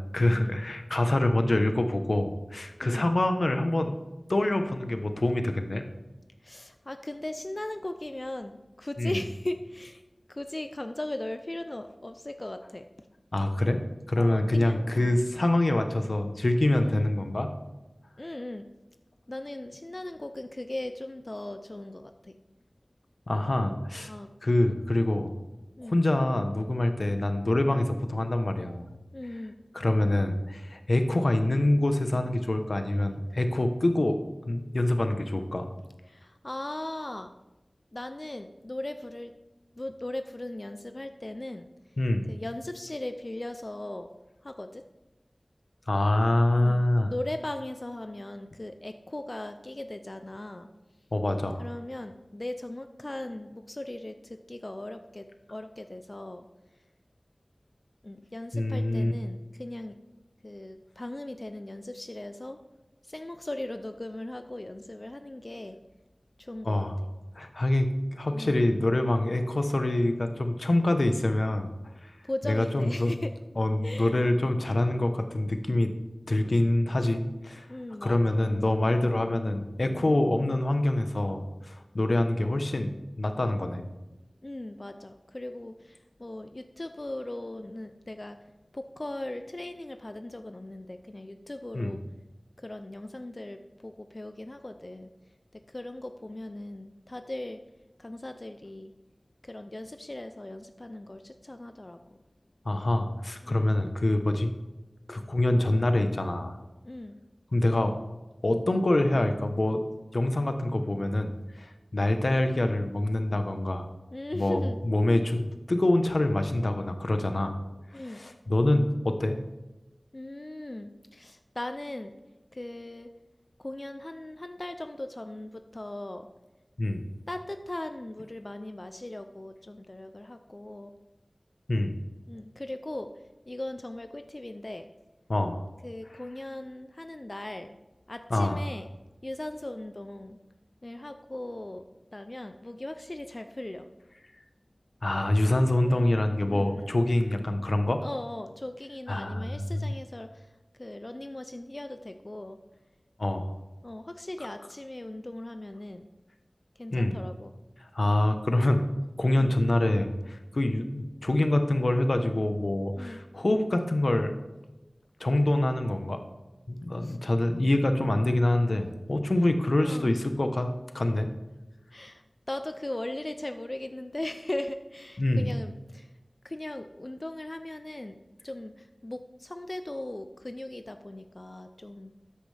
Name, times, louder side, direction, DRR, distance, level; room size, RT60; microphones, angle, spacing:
voice 1, 0.1-4.0 4.3-5.8 9.0-9.2 13.3-13.8 14.1-17.5 23.3-24.1 24.4-25.3 25.8-28.9 29.7-34.2 34.5-35.7 42.0-42.3 45.9-47.1 51.1-51.6 58.5-59.1 66.6-67.0 67.4-71.7 72.0-72.1 72.4-73.1 73.6-75.9 76.3-77.7 78.0-83.8 91.7-91.9 102.6-104.5 105.1-106.6 107.5-108.0 108.4-109.8 110.1-111.3 111.6-113.9 114.3-117.6 117.9-119.4 126.8-127.0 131.7-131.9 135.3-135.6 138.3-138.6 145.0-148.0 149.1-149.9 153.2-153.5 156.9-157.1 157.9-158.8 159.2-164.3 165.2-166.2 166.7-170.7 170.9-171.3 175.2-175.5, left 1 dB, 75° left, 7 dB, 1.0 m, -25 dB
voice 2, 2.8-3.1 6.4-10.0 10.3-12.9 14.1-15.2 16.8-17.1 18.2-18.7 19.3-22.3 24.1-24.3 25.8-26.0 29.1-29.6 36.1-37.3 37.9-39.3 39.8-41.7 42.3-44.1 44.4-44.8 46.5-50.7 51.6-56.5 58.0-60.0 60.4-62.6 63.0-65.8 66.4-66.8 68.3-68.6 72.2-73.3 73.8-74.2 77.7-78.7 79.9-80.2 84.4-88.4 88.7-92.0 92.6-95.1 95.5-97.6 98.0-98.9 99.4-102.2 103.4-103.8 106.8-107.2 114.1-114.8 115.2-115.3 117.9-118.3 120.1-122.1 122.5-123.1 123.6-126.3 127.3-130.9 132.3-133.1 133.5-134.9 135.8-137.8 138.1-138.9 139.2-140.4 140.8-141.9 142.1-143.9 145.8-146.2 146.5-146.9 148.0-150.5 150.8-152.6 153.8-156.1 156.8-157.5 159.3-159.6 162.9-163.2 167.0-167.2 169.8-170.1 171.9-176.1 176.4-178.2 178.4-182.1, left 1 dB, 50° left, 8 dB, 0.5 m, -38 dB
13.0 x 9.9 x 3.4 m, 1.1 s
wide cardioid pair, 40°, 0 cm